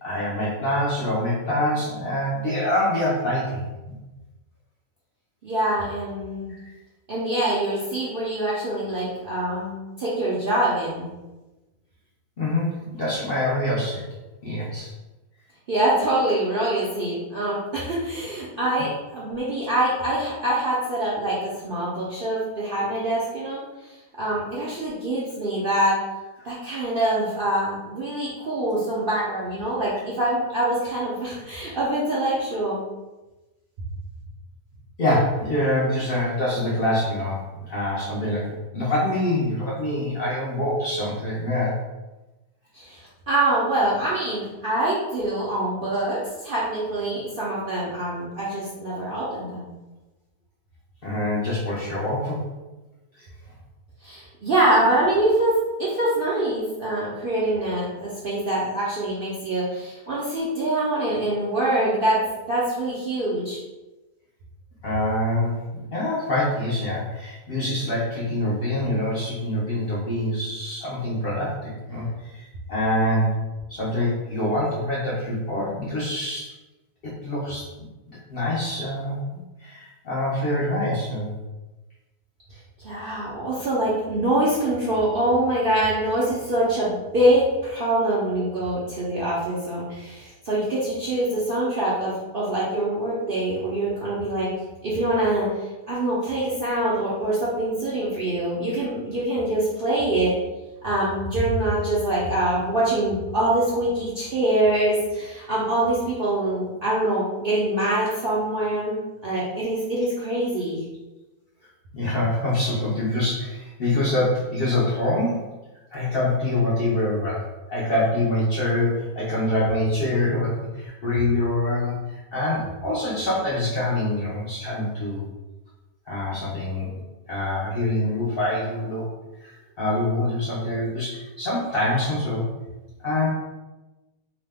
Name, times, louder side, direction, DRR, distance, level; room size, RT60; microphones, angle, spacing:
voice 1, 0.0-4.0 12.4-14.0 14.4-14.9 35.0-41.8 51.0-52.4 53.2-53.3 64.8-65.6 65.9-73.4 73.7-76.5 77.0-81.3 111.9-115.4 115.9-125.3 126.1-126.9 127.3-129.1 129.4-132.5 133.0-133.3, left 1 dB, 55° left, -7 dB, 0.6 m, -25 dB
voice 2, 5.4-6.5 7.1-11.1 15.7-26.0 26.4-32.8 42.7-49.7 54.0-63.6 82.8-94.5 94.8-95.5 95.9-100.3 100.8-109.0 109.2-110.8, right 1 dB, 60° right, -8 dB, 0.6 m, -24 dB
2.7 x 2.1 x 3.4 m, 1.1 s
omnidirectional pair, 1.5 m